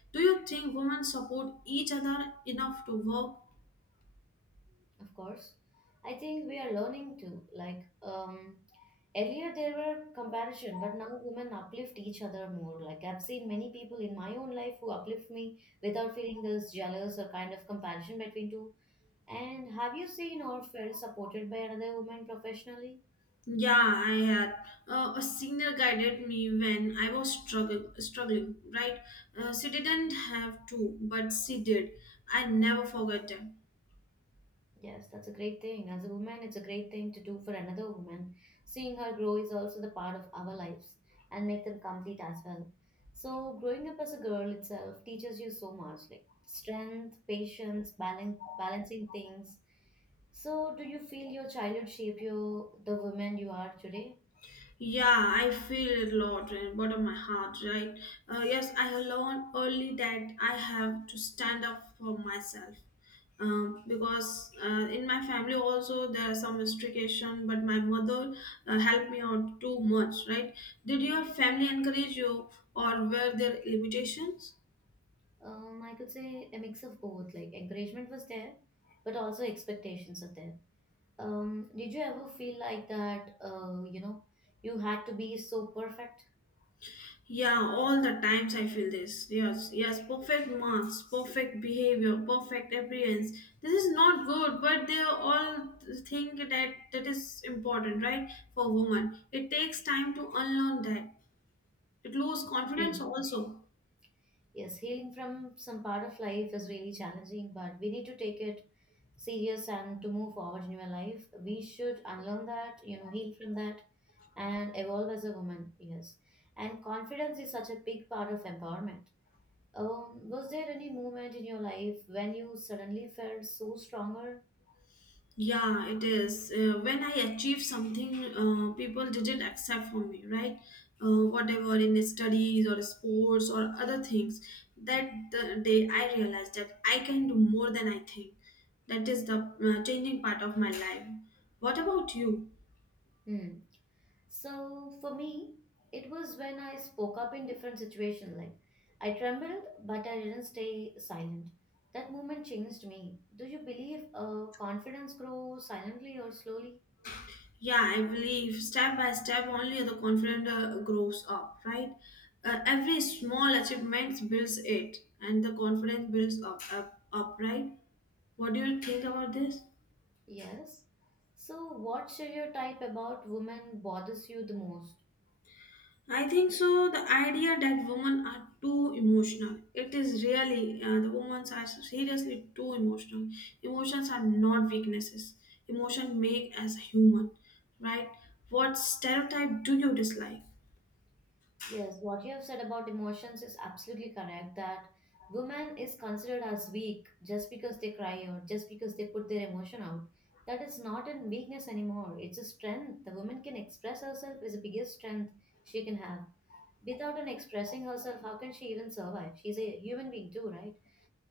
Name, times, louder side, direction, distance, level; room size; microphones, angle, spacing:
voice 1, 0.0-3.4 10.8-10.9 23.5-33.5 48.4-48.6 54.5-62.7 63.4-74.5 86.8-101.1 102.0-103.6 125.4-138.3 138.9-141.2 141.6-142.5 157.0-167.7 168.4-169.7 170.4-170.5 175.5-175.8 176.1-185.3 185.7-187.3 187.8-188.3 188.5-190.4 191.6-191.8, left 1 dB, 40° left, 0.6 m, -31 dB
voice 2, 5.0-5.5 6.0-8.6 9.1-18.7 19.3-23.0 34.8-40.9 41.3-42.7 43.2-46.2 46.5-49.6 50.3-54.2 75.4-78.6 79.0-80.6 81.2-84.2 84.6-86.2 102.8-103.0 104.5-108.7 109.2-113.9 114.4-119.0 119.7-124.4 143.3-143.6 144.3-145.6 145.9-148.5 149.0-151.5 151.9-156.8 170.3-170.8 171.4-174.9 191.7-194.9 195.3-200.1 200.5-205.4 205.7-206.3 206.8-210.8, equal, 5° right, 0.5 m, -39 dB
2.7 x 2.5 x 3.1 m
head